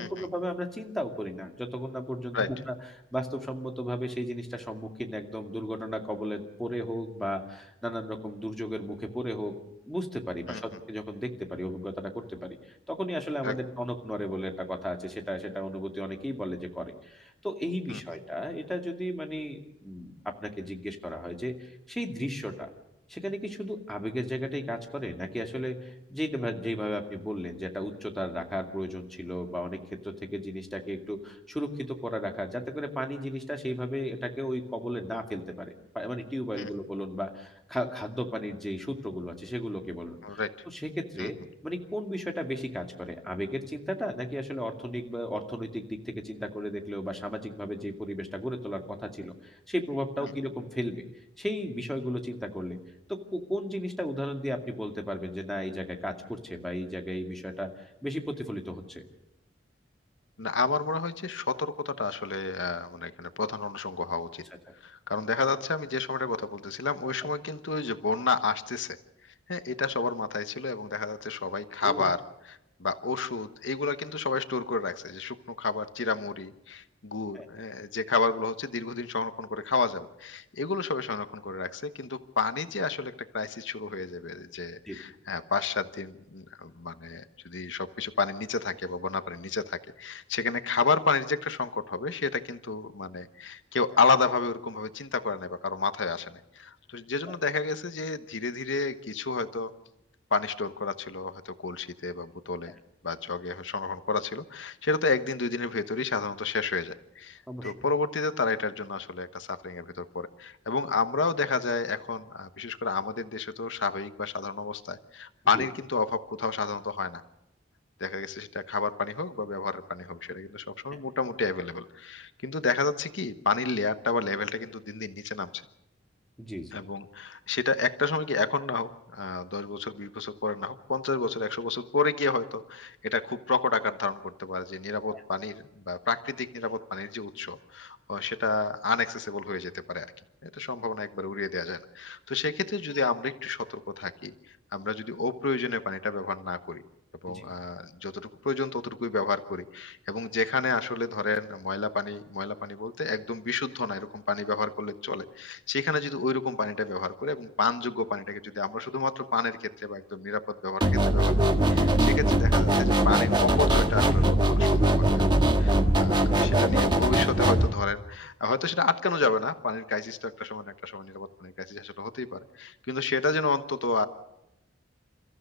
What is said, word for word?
সম্পূর্ণভাবে আমরা চিন্তাও করি না। যতক্ষণ না পর্যন্ত রাইট। আমরা বাস্তবসম্মতভাবে সেই জিনিসটার সম্মুখীন একদম দুর্ঘটনার কবলে পড়ে হোক বা নানান রকম দুর্যোগের মুখে পড়ে হোক, বুঝতে পারি বা হুম, হুম। স্বচক্ষে যখন দেখতে পারি, অভিজ্ঞতাটা করতে পারি, তখনই আসলে রাইট। আমাদের টনক নড়ে বলে একটা কথা আছে। সেটা সেটা অনুভূতি অনেকেই বলে যে করে। তো এই হুম, হুম। বিষয়টা, এটা যদি মানি উম আপনাকে জিজ্ঞেস করা হয় যে, সেই দৃশ্যটা, সেখানে কি শুধু আবেগের জায়গাটাই কাজ করে? নাকি আসলে যেইটা ভা যেইভাবে আপনি বললেন যে, একটা উচ্চতার রাখার প্রয়োজন ছিল বা অনেক ক্ষেত্র থেকে জিনিসটাকে একটু সুরক্ষিত করে রাখা, যাতে করে পানি জিনিসটা সেইভাবে এটাকে ওই কবলে না ফেলতে পারে। পা মানে টিউবওয়েল হুম, গুলো বলুন বা খা খাদ্য পানির যেই সূত্রগুলো আছে সেগুলোকে বলুন। রাইট। তো সেক্ষেত্রে হুম, হুম। মানে কোন বিষয়টা বেশি কাজ করে? আবেগের চিন্তাটা নাকি আসলে অর্থনিক বা অর্থনৈতিক দিক থেকে চিন্তা করে দেখলেও বা সামাজিকভাবে যে পরিবেশটা গড়ে তোলার কথা ছিল, সেই প্রভাবটাও হুম, কিরকম ফেলবে? সেই বিষয়গুলো চিন্তা করলে তো কো কোন জিনিসটা উদাহরণ দিয়ে আপনি বলতে পারবেন যে, না এই জায়গায় কাজ করছে বা এই জায়গায় এই বিষয়টা বেশি প্রতিফলিত হচ্ছে? না, আমার মনে হয় যে সতর্কতাটা আসলে আ মানে এখানে প্রধান অনুষঙ্গ হওয়া উচিত। আচ্ছা, আচ্ছা। কারণ দেখা যাচ্ছে আমি যে সময়টার কথা বলতেছিলাম, ওই সময় কিন্তু ওই যে বন্যা আসতেছে, হ্যাঁ? এটা সবার মাথায় ছিল এবং দেখা যাচ্ছে সবাই ও! খাবার বা ওষুধ এগুলা কিন্তু সবাই স্টোর করে রাখছে। যে শুকনো খাবার, চিঁড়ামুড়ি, গুড়, হ্যাঁ, হ্যাঁ? যে খাবারগুলো হচ্ছে দীর্ঘদিন সংরক্ষণ করে খাওয়া যাবে। এগুলো সবাই সংরক্ষণ করে রাখছে। কিন্তু পানি যে আসলে একটা ক্রাইসিস শুরু হয়ে যাবে যে জি, অ্যা পাঁচ সাত দিন উম মানে যদি সবকিছু পানির নিচে থাকে বা বন্যা পানির নিচে থাকে, সেখানে খাবার পানির যে একটা সংকট হবে সেটা কিন্তু মানে কেউ আলাদাভাবে ওরকমভাবে চিন্তা করে নাই বা কারো মাথায় আসে নাই। তো যেজন্য দেখা গেছে যে ধীরে, ধীরে কিছু হয়তো পানি স্টোর করা ছিল হয়তো কলসিতে বা বোতলে হ্যাঁ, বা জগে সংরক্ষণ করা ছিল। সেটা তো এক দিন দুই দিনের ভেতরেই সাধারণত শেষ হয়ে যায়। তো অবশ্যই। পরবর্তীতে তারা এটার জন্য আসলে একটা সাফারিং এর ভেতর পড়ে। এবং আমরাও দেখা যায় এখন আ বিশেষ করে আমাদের দেশে তো স্বাভাবিক বা সাধারণ অবস্থায় জি, পানির কিন্তু অভাব কোথাও সাধারণত হয় না। দেখা গেছে সেটা খাবার পানি হোক বা ব্যবহারের পানি হোক সেটা কিন্তু সবসময় হ্যাঁ, মোটামুটি এভেইলেবল। কিন্তু দেখা যাচ্ছে কি পানির লেয়ারটা বা লেভেলটা কিন্তু দিন, দিন নিচে নামছে। জি, জি। এবং সেটা একটা সময় কি এখন না হোক, আ দশ বছর বিশ বছর পরে না হোক, পঞ্চাশ বছর একশো বছর পরে গিয়ে হয়তো এটা খুব প্রকট আকার ধারণ করতে পারে যে নিরাপদ পানির বা প্রাকৃতিক নিরাপদ পানির যে উৎস অ সেটা আনএক্সেসিবল হয়ে যেতে পারে আরকি। এটা সম্ভাবনা একবারে উড়িয়ে দেয়া যায় না। তো সেক্ষেত্রে যদি আমরা একটু সতর্ক থাকি, আমরা যদি অপ্রয়োজনীয় পানিটা ব্যবহার না করি এবং জি, আ যতটুকু প্রয়োজন ততটুকুই ব্যবহার করি এবং যেখানে আসলে ধরেন ময়লা পানি, ময়লা পানি বলতে একদম বিশুদ্ধ না এরকম পানি ব্যবহার করলে চলে। সেখানে যদি ঐরকম পানিটা ব্যবহার করে এবং পানযোগ্য পানিটাকে যদি আমরা শুধুমাত্র পানের ক্ষেত্রে বা একদম নিরাপদ ব্যবহারের ক্ষেত্রে ব্যবহার করি, সেক্ষেত্রে দেখা যাচ্ছে যে পানির অপচয়টা আসলে রোধ করা সম্ভব হয় এবং আ সেটা নিয়ে ভবিষ্যতে হয়তো ধরেন আ হয়তো সেটা আটকানো যাবে না। পানির ক্রাইসিস তো একটা সময় না একটা সময় নিরাপদ পানির ক্রাইসিস আসলে হতেই পারে। কিন্তু সেটা যেন অন্তত আর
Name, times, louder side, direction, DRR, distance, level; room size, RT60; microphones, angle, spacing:
voice 1, 0.0-2.7 3.1-9.5 9.9-12.6 12.9-20.1 20.4-22.7 23.1-40.4 40.7-41.4 41.6-51.0 51.4-52.8 53.1-59.0 71.8-72.1 77.3-77.5 84.9-85.0 97.3-97.4 102.7-102.8 107.5-107.7 115.5-115.6 120.9-121.0 126.4-126.7 135.1-135.2 147.3-147.5 166.4-166.5, equal, ahead, 2 dB, 2.3 m, -35 dB
voice 2, 60.4-64.4 64.8-69.0 69.5-72.2 72.5-99.7 100.3-102.7 103.0-117.2 118.0-125.6 126.7-140.1 140.4-144.3 144.7-146.8 147.2-174.1, left 4 dB, 90° left, 12 dB, 1.1 m, -30 dB
sound 1, 160.8-167.7, right 1 dB, 25° right, 1.5 m, -22 dB
29.0 x 14.5 x 6.7 m, 0.87 s
head